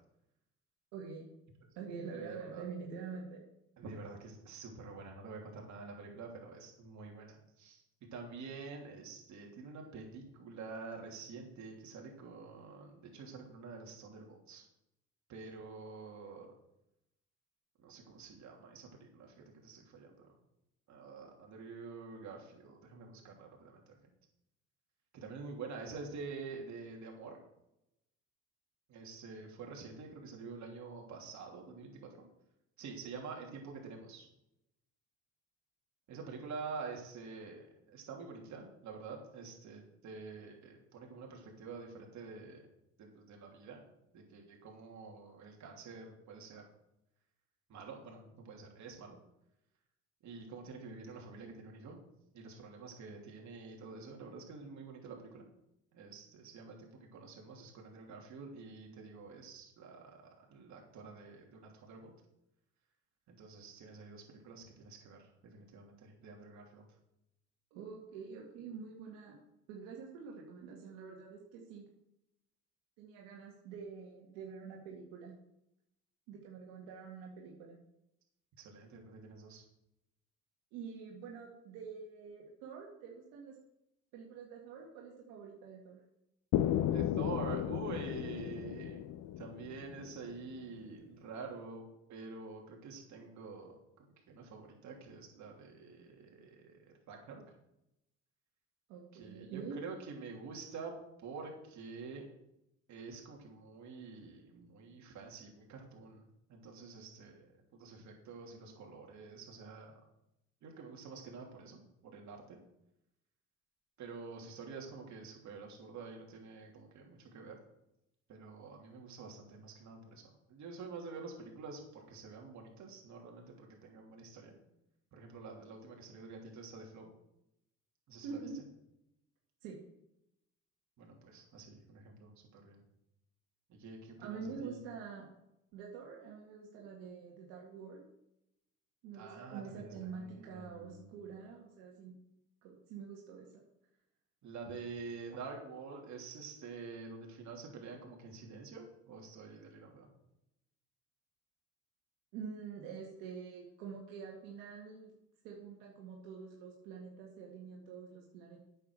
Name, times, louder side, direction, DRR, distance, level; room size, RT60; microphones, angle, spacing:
voice 1, 0.9-1.3 1.8-3.4 67.7-69.4 69.7-71.8 73.0-75.3 76.3-77.8 80.7-83.5 84.1-86.0 98.9-99.8 128.2-128.6 129.6-129.8 134.2-135.3 135.7-138.0 139.0-142.2 142.6-143.5 152.3-155.1 155.4-158.6, right 6 dB, 90° right, -1 dB, 2.0 m, -46 dB
voice 2, 2.1-2.6 3.8-7.8 8.1-14.6 15.3-16.5 17.8-20.2 20.9-24.0 25.2-27.4 28.9-32.0 32.8-34.3 36.1-42.6 43.0-43.8 44.1-46.7 47.7-49.2 50.2-52.0 52.3-55.4 55.9-62.1 63.3-66.9 78.6-79.6 86.8-89.0 89.4-91.8 92.1-93.8 94.3-96.8 97.1-97.4 99.1-100.9 101.2-102.3 102.9-110.0 110.6-112.6 114.0-117.5 118.3-124.5 125.1-127.1 128.1-128.6 131.0-132.8 133.7-134.8 139.1-141.0 144.4-150.1, right 4 dB, 60° right, 0 dB, 3.0 m, -48 dB
low waterdrop, 86.5-90.4, left 11 dB, 70° left, 0.7 m, -34 dB
8.7 x 7.1 x 6.3 m, 0.83 s
supercardioid pair, 90°, 32 cm